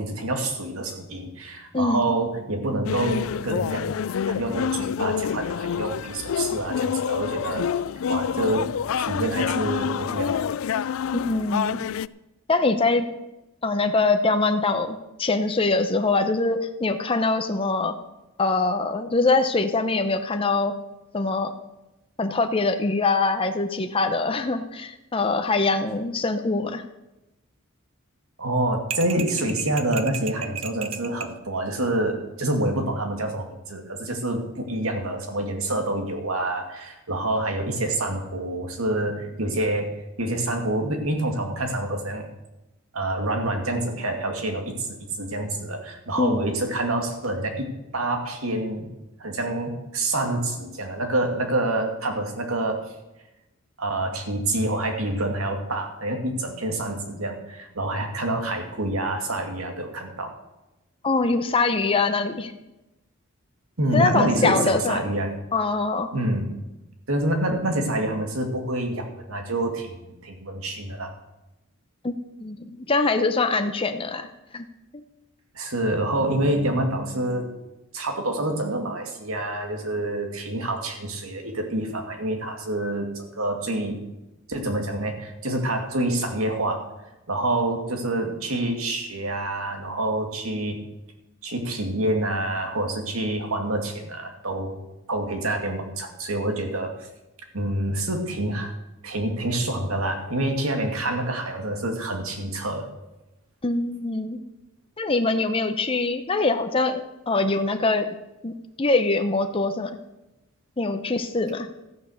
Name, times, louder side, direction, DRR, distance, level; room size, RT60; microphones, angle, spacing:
voice 1, 0.0-3.8 4.3-7.7 8.1-10.4 28.4-42.3 42.9-48.9 49.2-52.8 53.8-60.3 63.8-65.3 66.1-66.5 67.1-71.1 75.5-77.5 77.9-84.0 84.5-86.9 87.3-90.8 91.4-94.7 95.1-97.1 97.5-98.7 99.0-102.9, right 1 dB, 85° right, 4 dB, 2.3 m, -27 dB
voice 2, 1.7-2.2 11.1-11.8 12.5-13.1 13.6-18.0 18.4-20.7 21.1-21.5 22.2-26.8 46.2-46.4 61.0-62.5 63.9-65.0 65.5-66.1 72.0-72.1 72.4-74.3 74.5-74.7 74.9-75.0 103.6-104.4 105.0-108.1 108.4-108.5 108.8-110.0 110.8-111.7, left 3 dB, 25° left, 6 dB, 0.8 m, -23 dB
sound 1, 2.9-12.1, left 8 dB, 70° left, 0.3 m, -27 dB
sound 2, 28.9-31.4, right 7 dB, 25° right, 0.6 m, -34 dB
13.5 x 9.4 x 6.4 m, 0.98 s
head